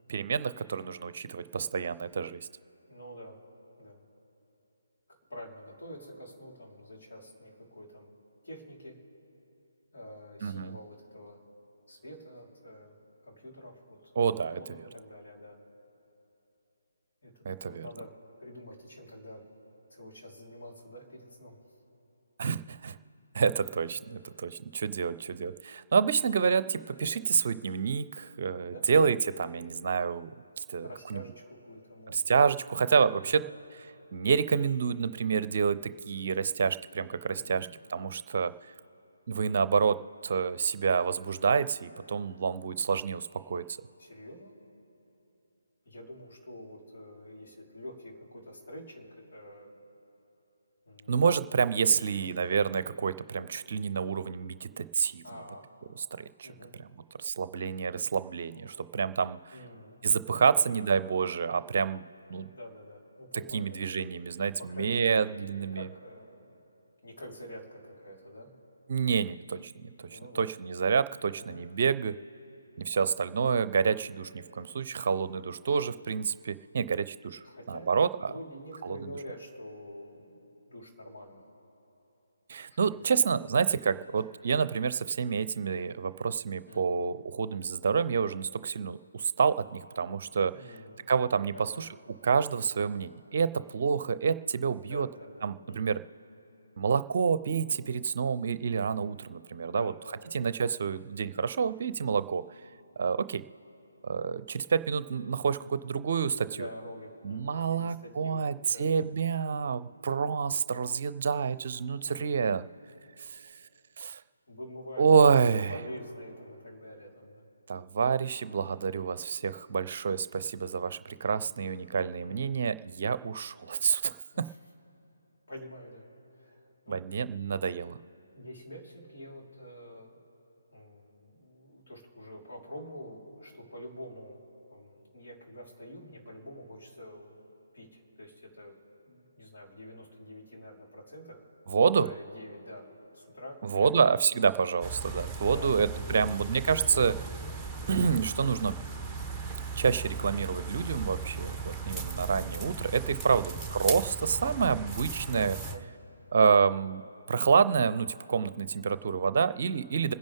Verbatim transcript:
переменных, которые нужно учитывать постоянно, это жесть. Ну да, да. Как правильно готовиться ко сну, там за час никакой там техники, э, Мгм. синего вот этого света от, э, компьютеров, от О да, это телефонов и верно. так далее, да. Это Это тут верно. надо придумать, а чем тогда целый час заниматься, да, перед сном? Это точно, это точно. Чё делать, чё делать? Ну, обычно говорят, типа, пишите свой дневник, э, Да, делайте там, я не знаю, какие-то какую-нибудь растяжечку какую-то, может. растяжечку. Хотя вообще не рекомендуют, например, делать такие растяжки, прям как растяжки, потому что вы, наоборот, э, себя возбуждаете, и потом вам будет сложнее успокоиться. Серьезно? Я думал, что вот, э, если это легкий какой-то стретчинг, это, Ну, ну, может, прям если, наверное, какой-то прям чуть ли не на уровне медитативного а, такого стретчинга, мгм, прям вот расслабление, расслабление, чтобы прям там м, не запыхаться, не дай боже, а прям, ну, да-да-да, ну, такими понимаю. движениями, знаете, Повторять не не медленными. как, э, не как зарядка какая-то, да? Не, не, точно не, точно, Ну да, точно не зарядка, точно не бег, не все остальное. Горячий душ ни в коем случае, холодный душ тоже, в принципе. Не, горячий душ хотя наоборот, а многие некоторые холодный душ. говорят, что душ нормально. Ну, честно, знаете как, вот я, например, со всеми этими вопросами Мгм. по уходам за здоровьем, я уже настолько сильно устал от них, потому что М. ты кого там не послушай, у каждого свое мнение. Это плохо, это тебя убьет. Да-да-да. Там, например, молоко пейте перед сном и- или рано утром, например, да, вот Да-да-да. хотите начать свой день хорошо, пейте молоко. Э, Окей. Э, Через пять минут н- находишь какую-то другую статью. Социальные роли, другие статьи. Молоко Да-да-да. тебя просто разъедает изнутри. Вымывает все Ой, болезни там и так далее там, да. товарищи, благодарю вас всех. Большое спасибо за ваши прекрасные и уникальные мнения. Я ушел отсюда. Понимаю, да. Ну, Мне надоело. для себя все-таки я вот э, м, то, что уже опробовал, что по-любому м, я когда встаю, мне по-любому хочется пить. То есть это, м, не знаю, в девяноста девяти, наверное, процентах, Воду? вставая в девять, да, с утра, Воду, а, обязательно. всегда, пожалуйста, да. Воду — это прям, вот мне кажется, что нужно чаще рекламировать людям вообще, вот именно на раннее утро. Это и вправду просто самая обычная, эм, прохладная, ну, типа комнатной температуры вода или или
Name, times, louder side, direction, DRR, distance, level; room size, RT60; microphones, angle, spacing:
voice 1, 0.1-2.5 10.4-10.8 14.2-14.8 17.4-17.9 22.4-23.0 23.3-30.3 30.6-31.2 32.1-33.5 33.7-33.8 34.1-38.5 39.3-43.6 51.1-55.4 56.2-56.5 56.7-56.9 57.2-59.6 60.0-62.0 62.3-62.5 63.5-65.9 68.9-72.1 72.8-78.3 78.8-79.1 82.5-90.5 91.1-91.9 92.2-95.1 95.4-96.0 96.8-99.9 100.3-102.4 103.0-103.4 104.0-106.7 107.2-112.6 113.2-113.4 114.0-114.2 115.0-115.8 117.7-124.4 126.9-128.0 141.7-142.1 143.6-147.1 147.9-148.8 149.8-155.6 156.3-157.0 157.3-160.1, right 6 dB, 45° right, 15 dB, 0.6 m, -28 dB
voice 2, 2.9-3.4 3.8-4.0 5.1-8.1 8.4-8.9 9.9-11.4 11.9-12.9 13.2-14.1 14.6-15.6 17.2-18.1 18.4-19.4 19.9-21.6 28.6-28.9 30.8-32.5 33.2-33.5 37.3-37.7 44.0-44.6 45.9-49.1 49.3-49.7 50.9-51.2 51.9-52.3 55.2-55.7 56.4-56.7 59.5-60.0 60.4-60.7 62.5-63.8 64.7-66.6 67.0-68.5 70.1-70.6 71.3-71.6 77.4-81.5 82.7-82.8 83.2-83.5 83.8-84.0 86.7-87.0 90.5-91.0 91.5-91.9 94.8-95.9 99.7-100.3 106.5-109.0 112.0-112.3 114.5-115.3 115.7-117.4 122.2-122.5 124.4-124.6 125.5-126.0 126.4-126.6 126.9-127.2 128.3-130.2 130.7-134.4 134.7-137.4 137.7-138.7 139.1-142.8 143.1-144.1 145.5-146.3 146.6-147.2 147.8-148.1 153.3-153.6 155.3-155.9, equal, 60° left, -3 dB, 4.1 m, -46 dB
sound 1, 144.8-155.8, right 4 dB, ahead, 1.2 m, -37 dB
26.5 x 10.5 x 3.6 m, 3.0 s
figure-of-eight pair, 145°, 0 cm